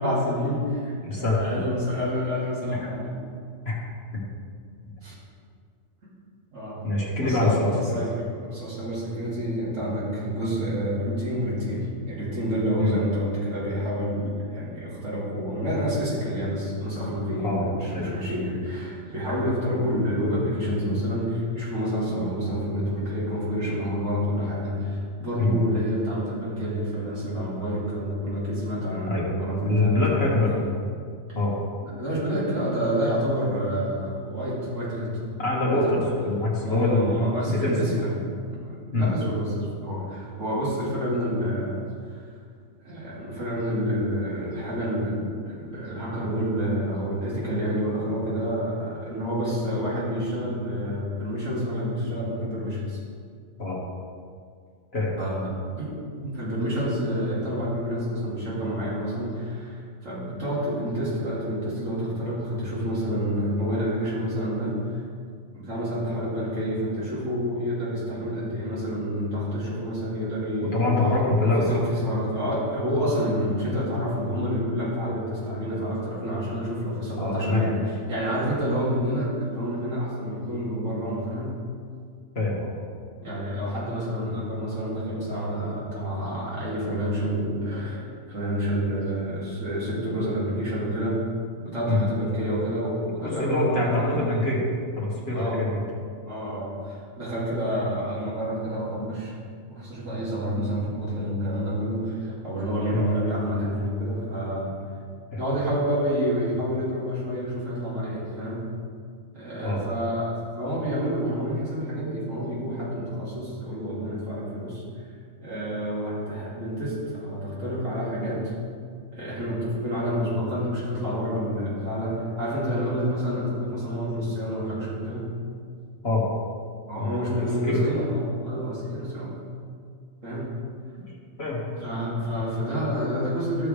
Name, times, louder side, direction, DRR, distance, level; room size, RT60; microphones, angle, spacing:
voice 1, 0.0-3.1 5.0-5.1 6.5-6.8 7.2-30.6 31.8-35.2 35.6-36.0 36.6-38.1 38.5-42.2 42.8-53.0 55.2-55.5 55.8-55.9 56.2-65.0 65.5-70.9 71.4-77.8 78.1-81.6 83.2-91.2 91.6-94.3 95.3-95.7 96.2-99.3 99.7-104.8 105.4-108.6 109.3-114.8 115.4-118.5 119.1-125.3 126.9-129.4 130.2-130.5 131.8-133.7, equal, 65° right, -8 dB, 3.3 m, -28 dB
voice 2, 1.0-1.6 3.7-3.8 4.1-4.2 6.8-8.0 12.8-12.9 17.4-17.6 17.9-18.1 25.4-25.5 29.1-29.3 29.6-30.5 31.3-31.5 35.4-37.2 37.5-37.8 38.9-39.1 53.6-53.8 54.9-55.1 70.6-71.7 77.2-77.7 82.4-82.7 91.9-92.0 93.2-94.6 95.0-95.8 102.9-103.1 105.3-105.4 109.6-109.8 126.0-126.3 127.0-127.8 131.4-131.7, left 2 dB, 50° left, -4 dB, 2.2 m, -24 dB
14.0 x 6.9 x 3.4 m, 2.1 s
omnidirectional pair, 1.4 m